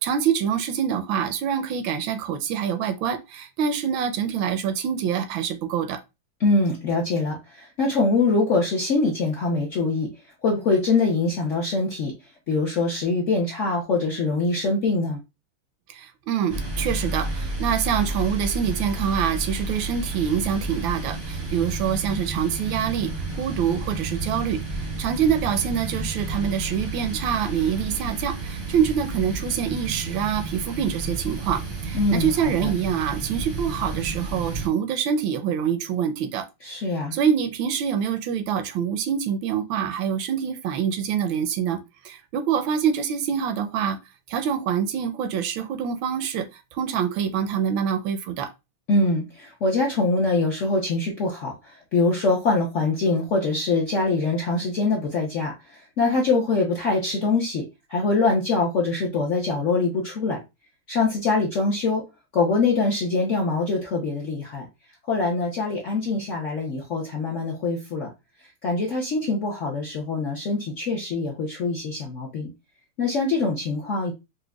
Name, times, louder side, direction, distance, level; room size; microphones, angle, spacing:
voice 1, 0.0-6.0 15.9-36.5 37.1-41.8 42.0-44.0 44.3-48.5, right 8 dB, 80° right, 1.3 m, -25 dB
voice 2, 6.4-10.1 10.4-12.1 12.5-15.2 31.9-32.7 36.6-37.1 48.9-57.6 57.9-60.4 60.9-62.0 62.3-64.7 65.1-68.1 68.6-72.5 73.0-74.1, left 3 dB, 65° left, 0.7 m, -24 dB
sound 1, 16.5-34.7, right 2 dB, 45° right, 0.6 m, -31 dB
4.9 x 2.1 x 2.3 m
omnidirectional pair, 2.1 m